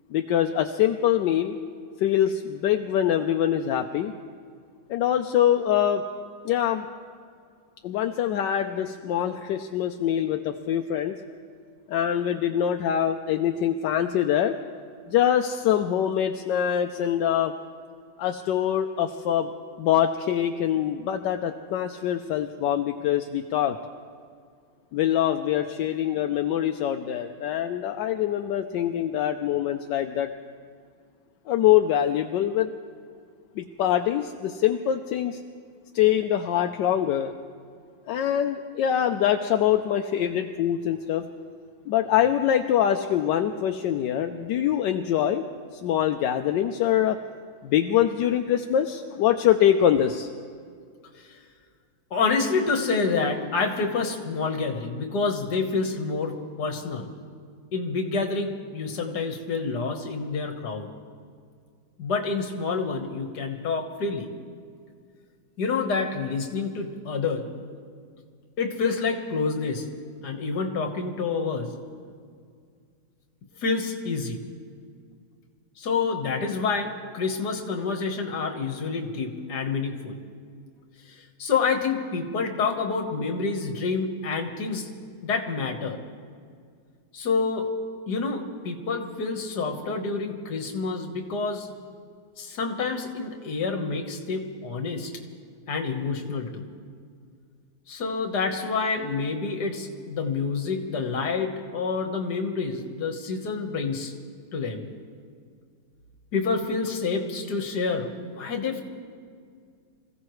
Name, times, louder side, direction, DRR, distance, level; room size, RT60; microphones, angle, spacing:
voice 1, 0.1-1.5 2.0-4.1 4.9-6.0 6.4-6.8 7.8-11.2 11.9-14.5 15.1-17.5 18.2-19.5 19.8-23.8 24.9-30.3 31.5-32.7 33.6-35.4 35.9-37.3 38.1-41.3 41.9-45.4 45.8-47.2 47.6-50.3, left 10 dB, 75° left, 5 dB, 1.2 m, -24 dB
voice 2, 52.1-57.1 57.7-60.9 62.0-64.3 65.6-67.4 68.6-69.9 70.2-71.7 73.6-74.4 75.8-80.2 81.1-84.9 85.2-86.0 87.1-87.7 88.1-91.7 92.4-95.1 95.7-96.6 97.9-104.1 104.5-104.9 106.3-108.8, left 4 dB, 60° left, 4 dB, 1.8 m, -28 dB
25.5 x 15.5 x 3.2 m, 2.1 s
omnidirectional pair, 2.1 m